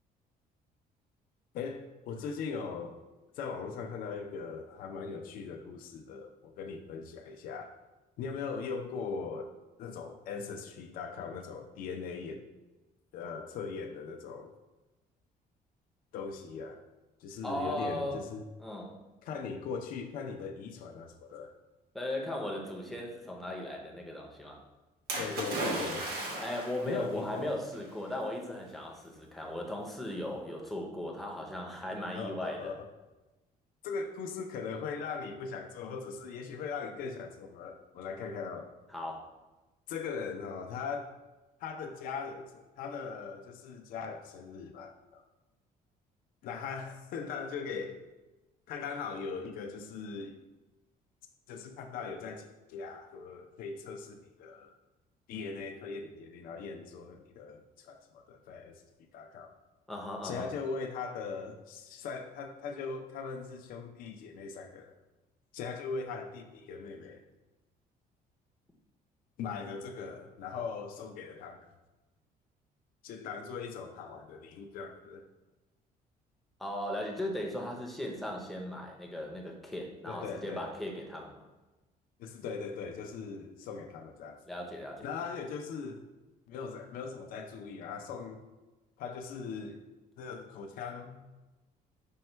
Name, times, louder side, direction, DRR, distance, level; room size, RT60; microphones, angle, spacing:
voice 1, 1.5-3.0 3.4-7.7 8.2-9.5 9.8-12.4 13.1-14.5 16.1-16.8 17.2-18.4 19.2-21.5 25.1-26.1 26.8-27.5 32.1-32.9 33.8-38.7 39.9-41.2 41.6-45.2 46.4-48.0 48.7-50.4 51.5-54.7 55.3-58.7 59.1-59.5 60.2-64.9 65.5-67.2 69.4-71.7 73.0-75.2 80.1-80.7 82.2-84.4 85.0-86.0 86.5-88.4 89.0-89.8 90.2-91.2, left 5 dB, 60° left, 4 dB, 0.5 m, -40 dB
voice 2, 17.4-18.2 18.6-19.0 21.9-24.6 26.4-32.7 38.9-39.3 59.9-60.5 76.6-81.5 84.5-85.0, left 1 dB, ahead, -1 dB, 0.5 m, -37 dB
Splash splatter, 25.1-26.9 27.8-27.9, right 2 dB, 80° right, 1.1 m, -35 dB
5.3 x 2.2 x 4.4 m, 1.1 s
cardioid pair, 180°, 16 cm